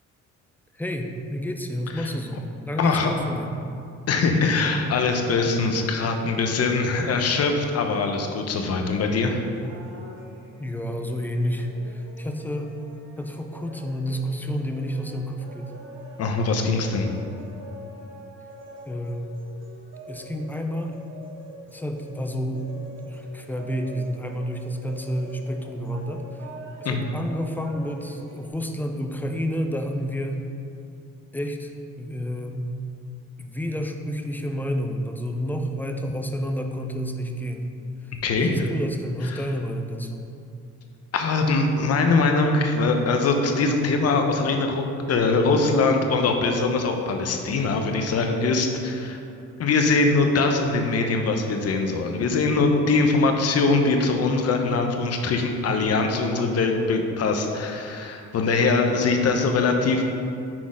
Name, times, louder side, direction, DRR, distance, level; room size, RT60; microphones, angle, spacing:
voice 1, 0.7-3.5 10.6-12.8 13.2-15.7 18.9-19.4 20.1-21.0 21.7-26.5 26.8-30.5 31.3-31.7 32.0-32.8 33.4-37.6 38.0-40.2, equal, 5° left, 4 dB, 0.5 m, -30 dB
voice 2, 2.8-3.1 4.1-9.4 16.2-17.1 26.8-27.0 38.2-38.5 39.3-39.4 41.1-49.2 49.6-60.1, left 3 dB, 55° left, 4 dB, 0.8 m, -22 dB
sound 1, 9.5-28.5, equal, 40° right, 1.1 m, -44 dB
6.0 x 4.0 x 4.8 m, 2.5 s
cardioid pair, 90°, 30 cm